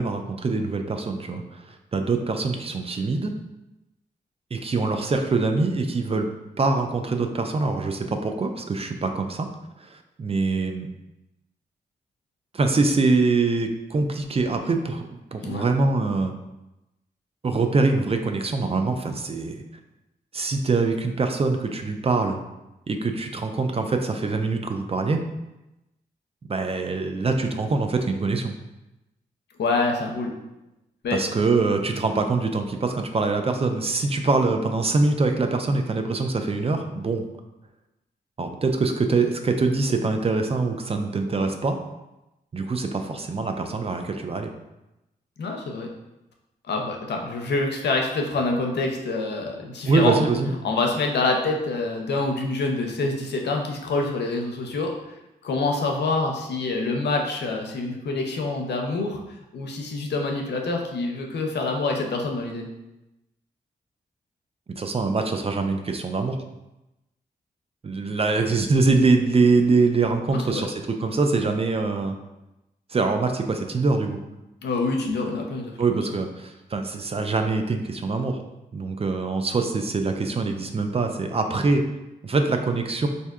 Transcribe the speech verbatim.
à rencontrer des nouvelles personnes, tu vois? Tu as d'autres personnes qui sont timides et qui ont leur cercle d'amis et qui veulent pas rencontrer d'autres personnes. Alors je sais pas pourquoi, parce que je suis pas comme ça, mais enfin c'est c'est compliqué. Après pour pour Ouais. vraiment, heu, repérer une vraie connexion normalement, enfin c'est si tu es avec une personne, que tu lui parles et que tu te rends compte qu'en fait ça fait vingt minutes que vous parliez, ben là tu te rends compte en fait qu'il y a une connexion. Ouais, ça roule. Parce Mais que, heu, tu te rends pas compte du temps qui passe quand tu parles avec la personne. Si tu parles, pendant cinq minutes avec la personne et que tu as l'impression que ça fait une heure, bon, alors peut-être que ce que tu ce qu'elle te dit, c'est pas intéressant ou que ça ne t'intéresse pas. Du coup, c'est pas forcément la personne vers laquelle tu vas aller. non, c'est vrai. Ah bah, attends, je je vais faire exprès de prendre un contexte, heu, Oui, vas-y, différent. vas-y. On va se mettre dans la tête, heu, d'un ou d'une jeune de seize dix-sept ans qui scrolle sur les réseaux sociaux. Comment savoir si, heu, le match, heu, c'est une connexion d'amour ou si c'est juste un manipulateur qui veut que faire l'amour avec cette personne dans l'idée? Mais de toute façon, un match, ça sera jamais une question d'amour. La les les les les les Non, rencontres c'est sur vrai. ces trucs comme ça, c'est jamais, heu, c'est alors un match, c'est quoi? C'est Tinder, du coup? Ah oui, Tinder, il y en a plein, des Oui, parce que, enfin, c'est ça a jamais été une question d'amour. Donc, heu, en soi, c'est c'est la question, elle existe même pas. C'est après, en fait, la connexion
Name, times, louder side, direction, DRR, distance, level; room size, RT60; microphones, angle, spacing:
voice 1, 0.0-3.3 4.5-6.3 6.6-9.5 9.8-10.9 12.5-16.3 17.4-19.6 20.3-22.4 22.9-25.2 26.5-28.5 31.1-37.2 38.4-41.8 42.5-44.5 49.9-50.5 64.8-66.4 67.8-72.1 72.9-74.2 75.8-78.4 78.7-81.8 82.2-83.1, right 3 dB, 35° right, 5 dB, 0.4 m, -24 dB
voice 2, 29.6-30.3 31.0-31.3 45.4-45.9 46.7-50.2 50.6-54.9 55.4-59.2 59.5-62.7 70.3-70.6 74.6-75.7, left 3 dB, 70° left, 2 dB, 0.5 m, -26 dB
3.4 x 2.6 x 2.3 m, 0.95 s
supercardioid pair, 45°, 18 cm